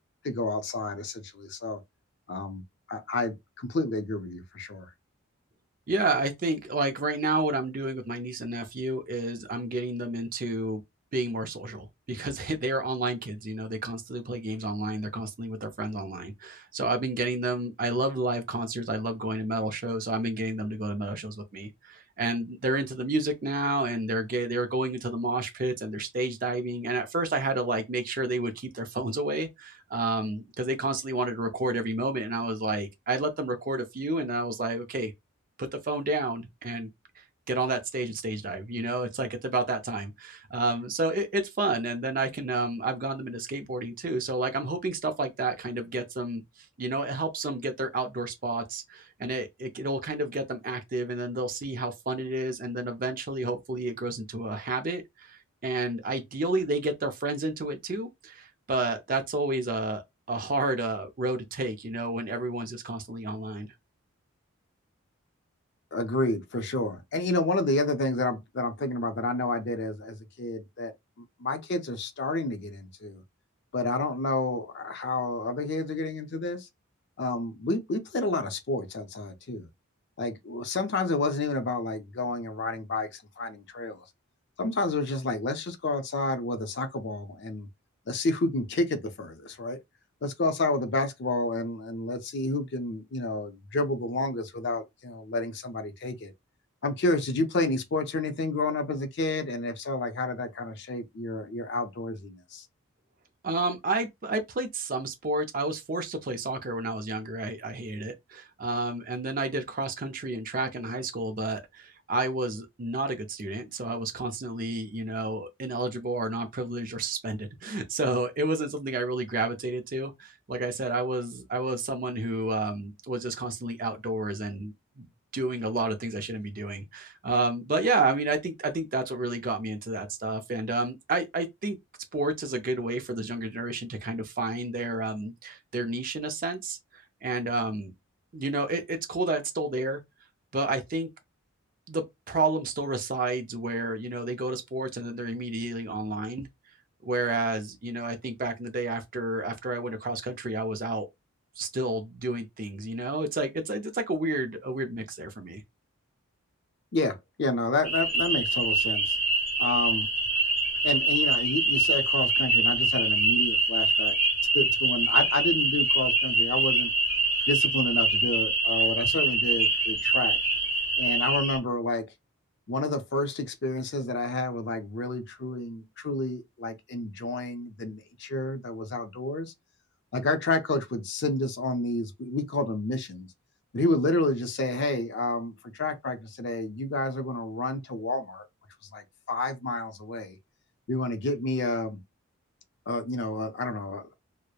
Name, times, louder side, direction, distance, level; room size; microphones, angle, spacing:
voice 1, 0.2-1.8 2.3-2.6 2.9-4.9 65.9-70.9 71.2-73.2 73.7-76.7 77.2-79.7 80.2-84.0 84.6-87.7 88.1-89.8 90.2-96.3 96.8-102.6 156.9-159.2 159.6-160.1 160.8-164.2 164.5-166.9 167.5-170.4 171.0-172.0 172.7-179.5 180.1-183.3 183.7-188.5 188.9-190.4 190.9-192.0 192.9-194.1, left 2 dB, 55° left, 0.5 m, -30 dB
voice 2, 5.9-10.8 11.1-35.1 35.6-36.9 37.5-46.4 46.8-60.0 60.3-63.7 103.4-125.1 125.3-131.8 132.1-136.8 137.2-137.9 138.3-140.0 140.5-141.1 141.9-146.5 147.0-151.1 151.6-155.6, right 2 dB, 40° right, 0.5 m, -30 dB
sound 1, 157.8-171.6, right 2 dB, 10° right, 1.4 m, -24 dB
3.0 x 2.0 x 2.2 m
head